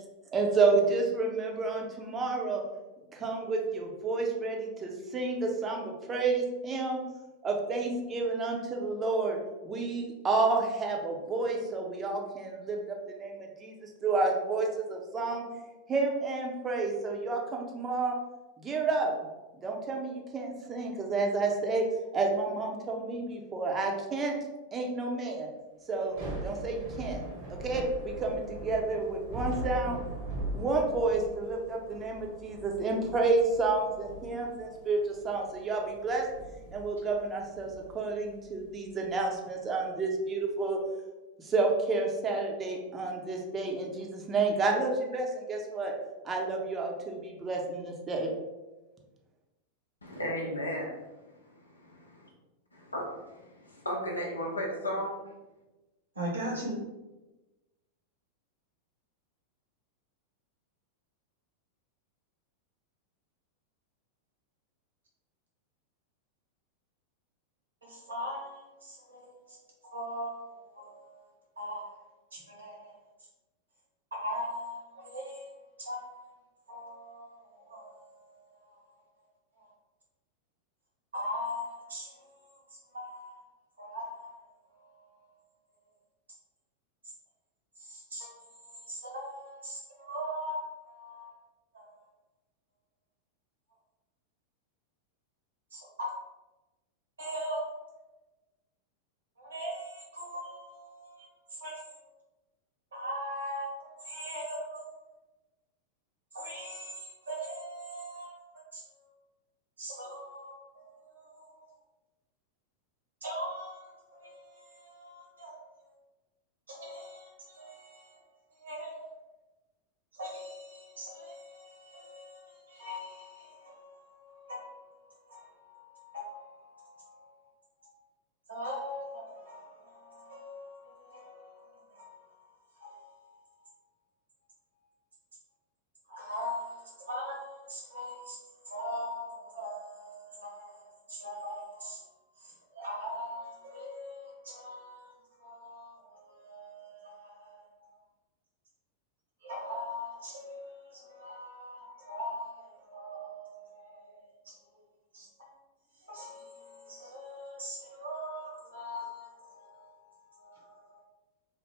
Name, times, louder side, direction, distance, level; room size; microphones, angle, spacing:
voice 1, 0.3-2.6 3.1-7.0 7.4-9.4 9.6-12.8 13.2-15.4 15.9-18.2 18.6-19.1 19.6-21.8 22.1-24.4 24.7-25.5 25.9-27.2 27.5-30.0 30.5-36.3 36.7-40.8 41.4-45.9 46.2-48.3, right 3 dB, 20° right, 0.6 m, -30 dB
Thunder / Rain, 26.0-39.1, right 1 dB, 45° right, 0.9 m, -41 dB
voice 2, 50.0-51.9 52.7-55.2, equal, 80° left, 0.6 m, -35 dB
voice 3, 56.1-56.8 67.8-69.6 69.8-72.0 72.3-72.9 74.1-76.4 76.7-78.9 79.6-79.7 81.1-83.4 83.8-84.4 84.7-85.4 87.8-91.4 91.7-92.1 95.7-96.1 97.2-97.7 99.4-102.1 102.9-105.0 106.3-108.4 108.7-109.1 109.8-111.7 113.2-115.9 116.7-118.2 118.5-119.1 120.1-127.3 127.8-127.9 128.5-133.7 136.1-138.4 138.6-142.0 142.3-147.9 149.4-154.6 155.1-155.5 156.0-161.0, equal, 75° right, 1.1 m, -41 dB
3.1 x 2.0 x 3.4 m
figure-of-eight pair, 90°, 0 cm